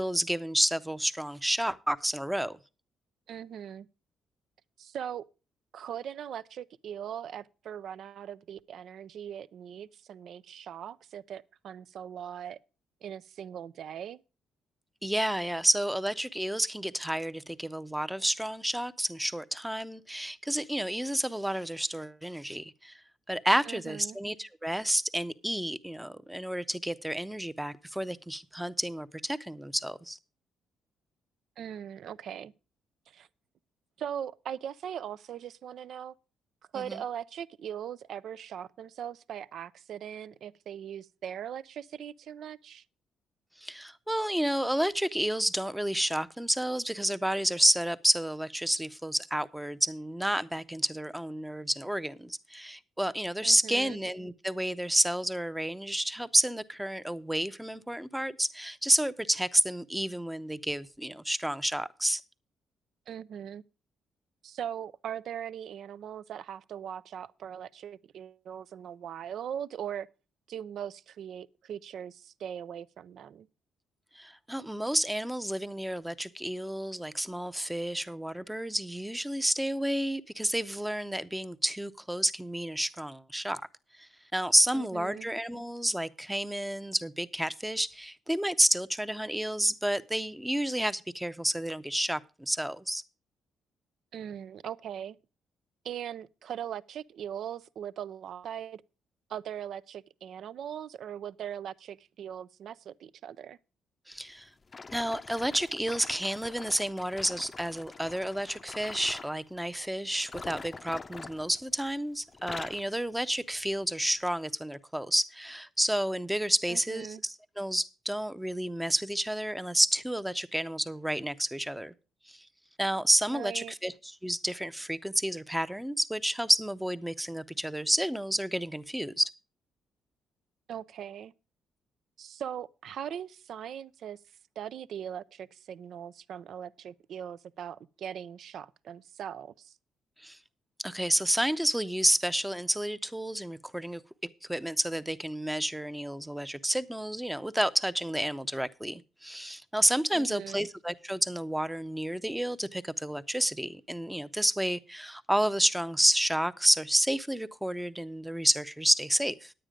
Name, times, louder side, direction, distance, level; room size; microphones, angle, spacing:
voice 1, 0.0-2.6 15.0-22.9 23.3-30.2 36.7-37.0 43.6-62.2 74.1-83.6 84.0-93.0 104.1-104.5 104.9-121.9 122.3-122.5 122.8-129.3 140.2-140.4 140.8-144.0 144.5-159.5, right 1 dB, 5° right, 0.7 m, -30 dB
voice 2, 3.3-3.9 4.8-5.2 5.7-12.6 13.0-14.2 23.7-24.2 31.6-32.5 33.1-33.3 34.0-36.1 36.7-42.8 53.4-54.0 63.1-63.6 64.4-70.1 70.5-73.5 84.7-85.3 94.1-95.2 95.8-98.8 99.3-103.6 116.7-117.2 123.3-123.7 130.7-131.3 132.2-134.2 134.6-139.7 150.1-150.7, right 9 dB, 70° right, 0.5 m, -40 dB
sound 1, 104.7-109.4 110.2-112.0 112.3-112.9 113.5-113.7 114.4-114.5, left 4 dB, 30° left, 0.6 m, -45 dB
9.9 x 8.9 x 5.0 m
cardioid pair, 90°, 0 cm